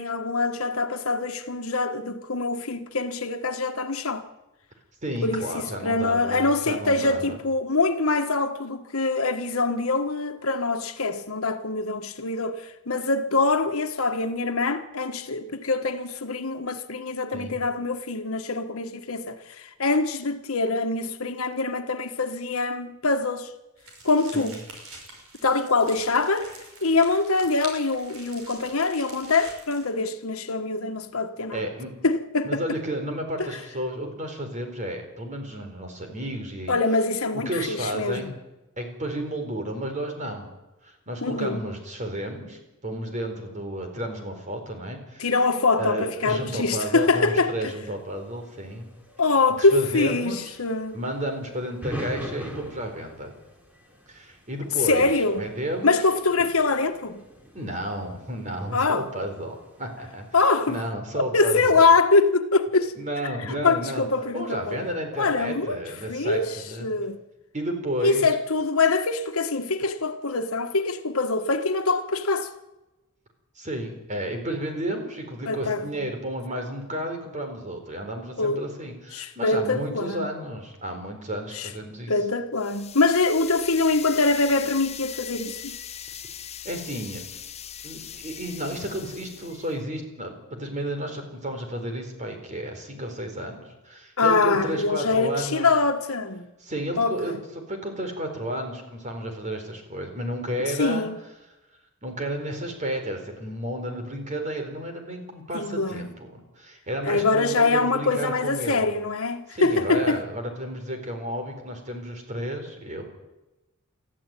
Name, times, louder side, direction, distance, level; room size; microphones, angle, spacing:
voice 1, 0.0-4.2 5.2-23.5 24.0-24.6 25.4-26.5 26.8-31.6 32.0-32.6 33.4-33.5 36.7-38.3 41.2-41.6 45.2-47.7 49.2-50.9 54.8-55.5 55.8-57.2 58.7-59.1 60.3-60.8 61.3-62.9 63.4-64.9 65.2-65.8 66.1-67.2 68.0-72.5 75.5-76.1 78.4-78.6 79.1-80.3 81.5-81.7 82.1-85.8 94.2-96.5 97.0-97.4 100.8-101.2 105.5-106.1 107.0-110.2, left 3 dB, 70° left, 1.4 m, -24 dB
voice 2, 5.0-7.4 17.3-17.5 24.3-24.6 31.5-31.9 32.4-36.8 37.5-38.4 38.8-40.5 40.8-45.3 45.8-48.9 49.6-50.5 50.9-53.3 54.1-55.1 55.4-56.0 57.5-60.2 60.7-61.8 63.0-64.1 64.3-66.9 67.5-68.3 73.6-82.1 86.6-87.2 87.8-95.7 96.6-97.4 97.7-101.1 102.0-108.9 109.5-113.1, right 1 dB, 35° right, 4.3 m, -32 dB
sound 1, 23.8-29.8, right 2 dB, 70° right, 6.5 m, -45 dB
sound 2, 47.9-60.8, equal, 10° right, 3.6 m, -43 dB
sound 3, 82.6-89.8, left 9 dB, 30° left, 0.8 m, -40 dB
20.5 x 14.0 x 9.1 m
head